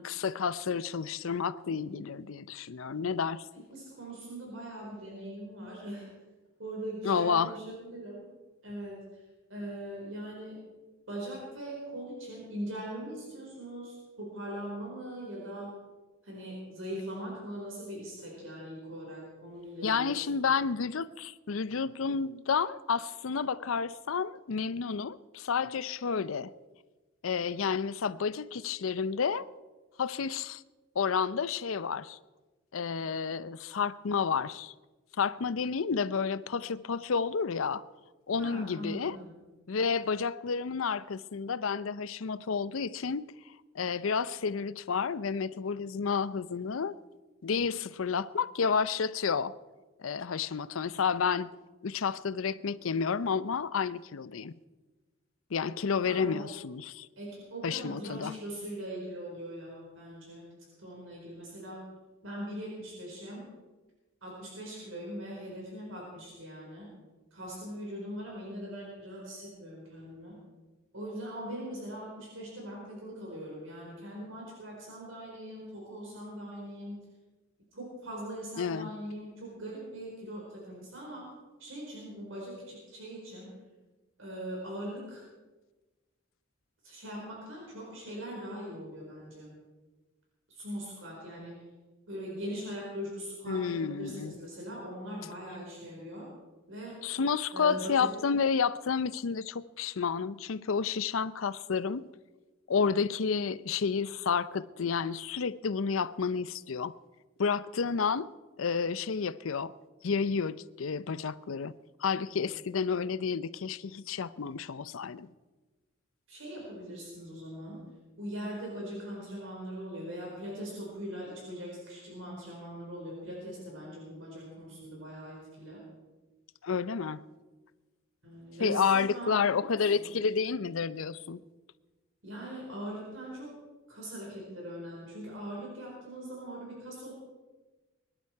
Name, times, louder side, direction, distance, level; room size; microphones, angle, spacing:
voice 1, 0.0-3.4 7.0-7.5 19.8-26.5 27.2-29.5 30.0-30.6 31.0-32.2 32.7-34.7 35.2-37.8 38.3-39.2 39.7-43.2 43.7-46.9 47.4-49.5 50.0-51.5 51.8-54.5 55.5-57.1 57.6-58.3 78.6-78.9 93.5-94.3 97.0-102.0 102.7-106.9 107.4-108.3 108.6-109.7 110.0-111.7 112.0-115.3 126.6-127.2 128.6-131.4, left 6 dB, 85° left, 0.5 m, -30 dB
voice 2, 3.7-6.1 6.6-8.2 8.6-9.2 9.5-10.6 11.1-15.7 16.2-20.5 38.4-39.3 56.0-56.4 57.2-60.4 60.8-61.8 62.2-63.5 64.2-66.9 67.3-70.4 70.9-77.0 77.7-81.3 81.6-83.5 84.2-85.2 86.8-89.5 90.5-91.6 92.1-96.3 96.7-97.0 97.5-98.1 112.2-112.5 116.3-117.8 118.2-125.8 128.2-130.2 132.2-133.5 133.9-137.1, equal, 75° right, 4.8 m, -41 dB
22.5 x 11.5 x 4.6 m
head